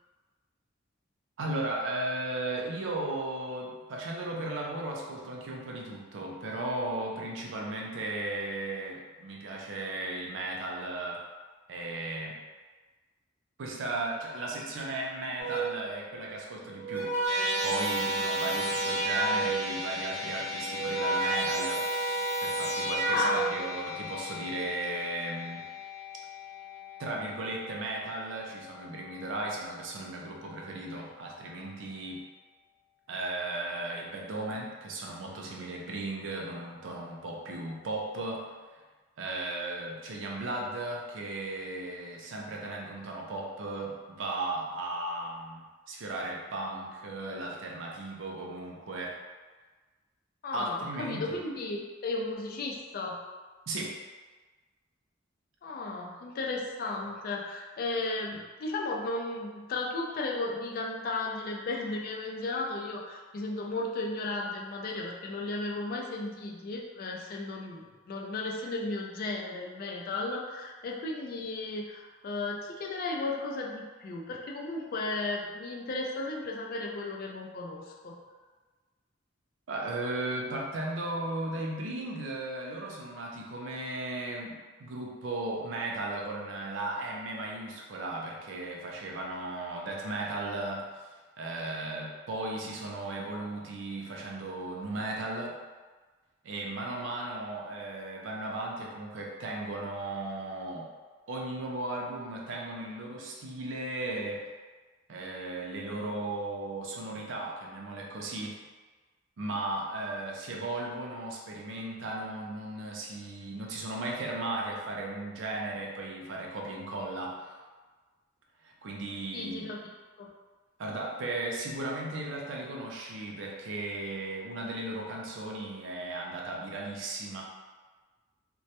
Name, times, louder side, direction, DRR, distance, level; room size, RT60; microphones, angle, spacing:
voice 1, 1.4-11.2 11.7-12.4 13.6-17.1 17.6-21.8 22.4-25.6 27.0-32.2 33.1-38.5 39.2-49.2 50.5-51.4 53.7-54.0 79.7-84.5 84.8-90.9 91.4-95.5 96.4-100.9 101.3-104.4 105.1-108.6 109.4-117.6 118.6-119.7 120.8-127.4, right 2 dB, 80° right, -1 dB, 0.4 m, -36 dB
sound 1, 15.4-15.9 16.6-19.8 20.5-23.7, right 3 dB, 10° right, 0.7 m, -30 dB
sound 2, 17.2-29.7, left 2 dB, 25° left, 0.8 m, -38 dB
voice 2, 23.1-23.5 50.4-53.2 55.6-78.2 119.3-119.9 120.2-120.3, left 2 dB, 50° left, -1 dB, 0.3 m, -35 dB
2.1 x 2.1 x 2.8 m, 1.3 s
head